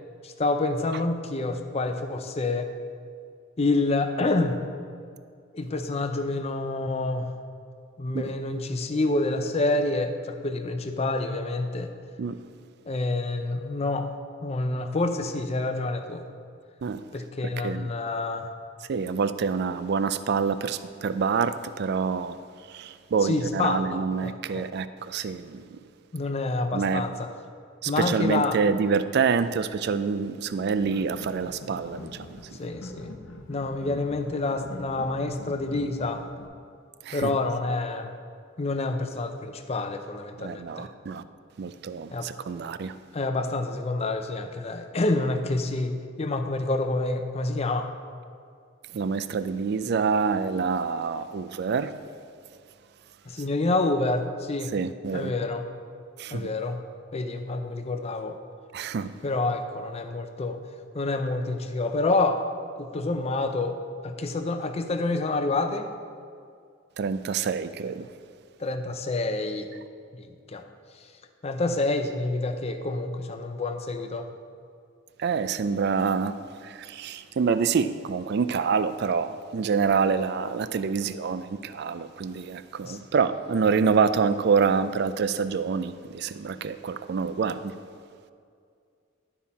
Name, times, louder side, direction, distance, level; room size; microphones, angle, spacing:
voice 1, 0.2-2.7 3.6-4.6 5.5-7.3 8.0-11.9 12.9-14.1 14.4-16.2 17.1-18.5 23.2-24.7 26.1-27.3 27.9-28.6 32.6-33.1 33.5-36.3 37.1-38.1 38.6-40.9 42.1-42.3 43.1-47.9 53.3-54.7 55.1-55.7 56.3-56.8 57.1-58.4 59.2-60.6 60.9-62.4 62.8-65.9 68.6-69.7 70.1-70.6 71.4-74.3 82.8-83.0, left 2 dB, 30° left, 0.5 m, -28 dB
voice 2, 18.9-22.4 22.7-25.8 26.7-27.0 27.8-32.4 37.0-37.3 40.4-41.2 41.6-42.9 48.9-51.9 54.7-55.3 56.2-56.5 58.7-59.1 67.0-68.1 75.2-76.4 76.6-87.7, right 5 dB, 55° right, 0.3 m, -26 dB
sound 1, 30.8-36.5, left 2 dB, 75° left, 0.8 m, -43 dB
11.5 x 5.6 x 4.2 m
head